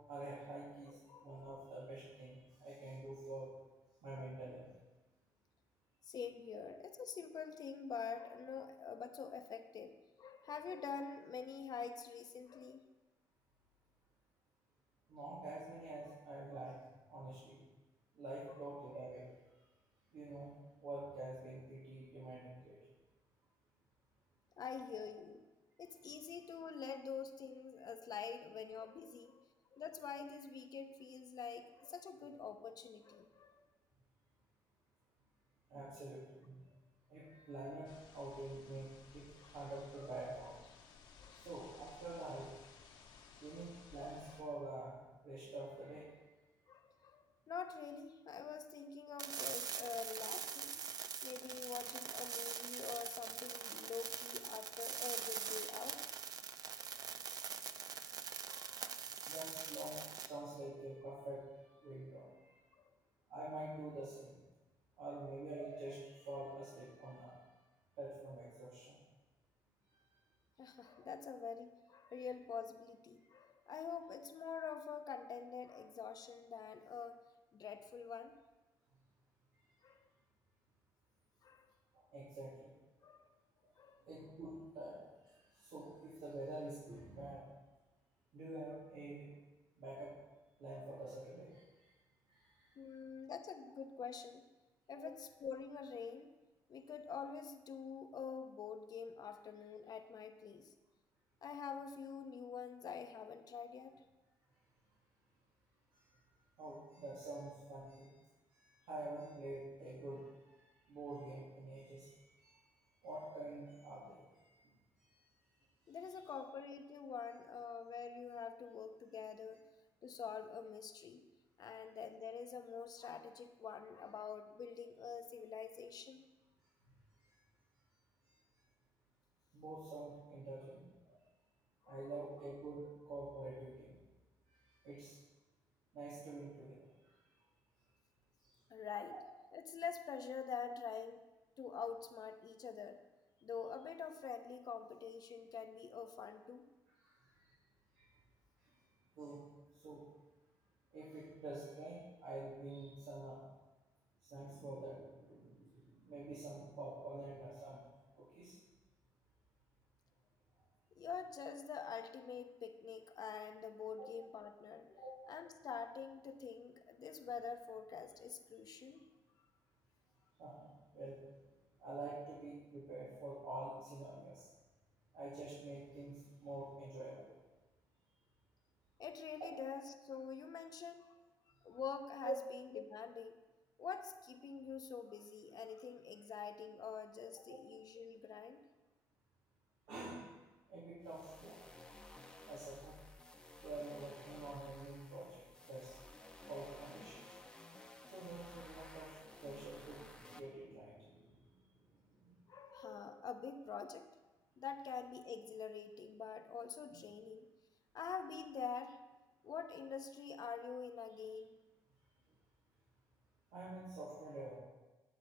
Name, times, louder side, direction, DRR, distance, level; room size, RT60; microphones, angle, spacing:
voice 1, 0.1-3.5 4.0-4.7 15.1-16.7 17.1-17.6 18.1-19.2 20.1-20.5 20.8-22.7 35.7-36.6 37.1-38.9 39.1-40.5 41.3-42.5 43.4-46.1 59.3-61.4 61.8-62.6 63.3-64.4 65.0-67.4 68.0-68.9 72.1-72.2 81.9-82.7 84.0-85.0 85.5-87.4 88.3-89.3 89.8-90.1 90.6-91.9 92.3-92.6 92.9-93.0 93.6-93.7 95.0-95.1 105.9-106.2 106.6-108.1 108.5-110.6 110.9-112.6 113.0-114.6 115.0-115.1 116.1-116.4 129.5-131.1 131.9-134.0 134.8-135.2 135.9-137.1 138.4-138.5 147.0-147.1 147.4-147.5 148.0-148.1 149.2-149.4 149.7-150.0 150.9-153.4 154.3-157.8 158.1-158.6 165.0-165.1 170.4-171.2 171.8-174.5 175.1-177.2 182.2-182.3 187.5-187.6 189.9-190.2 190.7-191.6 192.5-193.0 193.6-196.0 196.5-197.3 198.0-199.1 199.4-201.4 202.2-202.3 206.9-207.0 213.5-214.5, right 2 dB, 90° right, -8 dB, 3.1 m, -48 dB
voice 2, 0.9-1.4 6.0-12.8 24.6-25.4 25.8-29.4 29.7-33.6 36.7-36.8 39.4-39.5 41.2-41.4 43.5-43.6 46.7-50.8 51.2-56.1 56.8-57.0 58.5-58.9 62.8-62.9 70.6-77.2 77.5-78.3 79.8-80.1 81.4-81.7 83.0-83.4 83.8-84.0 92.8-94.4 94.9-96.3 96.7-100.7 101.4-104.0 115.9-119.6 120.0-121.2 121.6-126.2 131.8-132.2 138.7-139.1 139.5-141.2 141.6-143.0 143.4-146.6 161.0-169.1 179.0-181.2 181.6-183.4 183.8-188.6 202.5-204.1 204.6-207.5 207.9-209.0 209.4-211.5, left 6 dB, 55° left, 7 dB, 0.9 m, -47 dB
sound 1, 37.8-44.4, left 6 dB, 80° left, 1.5 m, -60 dB
sound 2, 49.2-60.3, right 7 dB, 55° right, 0.6 m, -44 dB
sound 3, 191.0-200.4, left 1 dB, 10° left, 1.0 m, -57 dB
9.9 x 7.5 x 5.1 m, 1.2 s
cardioid pair, 85°, 8 cm